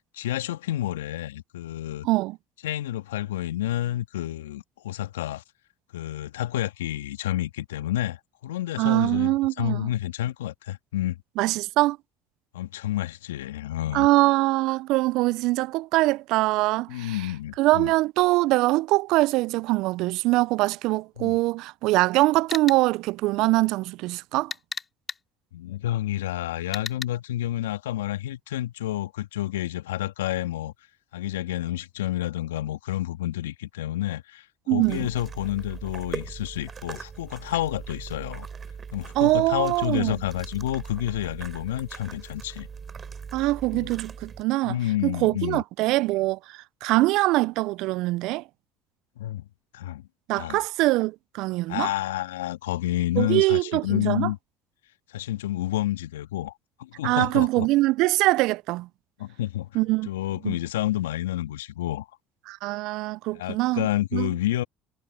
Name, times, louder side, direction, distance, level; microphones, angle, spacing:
voice 1, 0.1-2.1 2.6-5.4 5.9-8.2 8.4-11.2 12.5-14.1 16.9-17.9 21.2-21.4 25.5-30.7 31.1-38.5 38.9-42.7 43.7-44.0 44.6-45.6 49.2-49.4 49.7-50.1 50.3-50.6 51.7-54.4 55.1-56.5 56.8-57.7 59.2-62.1 63.3-64.6, left 14 dB, 80° left, 2.6 m, -29 dB
voice 2, 2.0-2.4 8.8-9.9 11.4-12.0 13.9-17.2 17.6-24.5 34.7-35.1 39.2-40.2 43.3-44.8 45.0-48.4 50.3-51.9 53.2-54.3 57.0-58.9 59.7-60.1 60.4-60.6 62.5-63.9 64.1-64.3, right 20 dB, 65° right, 0.7 m, -23 dB
sound 1, 22.5-22.8 24.5-25.2 26.7-27.1, left 5 dB, 30° left, 6.5 m, -33 dB
sound 2, 34.8-44.4, right 6 dB, 35° right, 4.8 m, -40 dB
hypercardioid pair, 65°, 0 cm